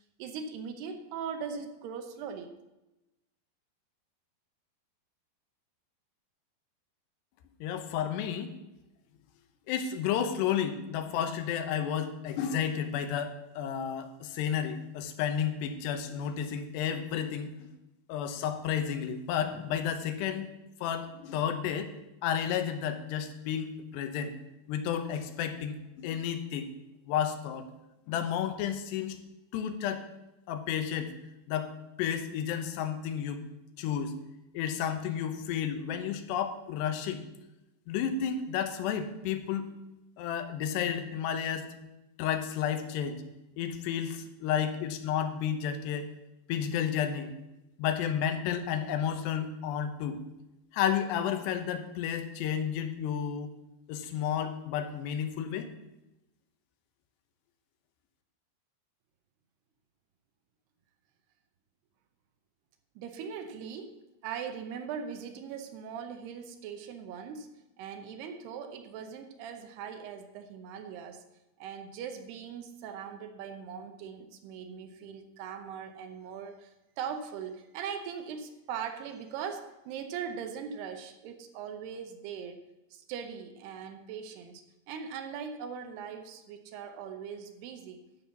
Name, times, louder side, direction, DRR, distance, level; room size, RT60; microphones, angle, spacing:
voice 1, 0.2-2.5 63.0-64.0 64.2-67.5 67.8-71.2 71.6-82.6 82.9-88.0, right 7 dB, 80° right, 7 dB, 2.8 m, -40 dB
voice 2, 7.6-8.5 9.7-17.7 18.1-20.5 20.8-21.9 22.2-24.3 24.7-26.7 27.1-27.7 28.1-29.2 29.5-30.0 30.5-31.1 31.5-31.7 32.0-33.4 33.8-34.1 34.5-37.2 37.9-39.7 40.2-41.7 42.2-43.2 43.6-46.1 46.5-47.3 47.8-50.2 50.7-53.5 53.9-55.7, left 8 dB, 80° left, 8 dB, 3.0 m, -32 dB
11.5 x 5.6 x 7.0 m, 0.97 s
omnidirectional pair, 4.9 m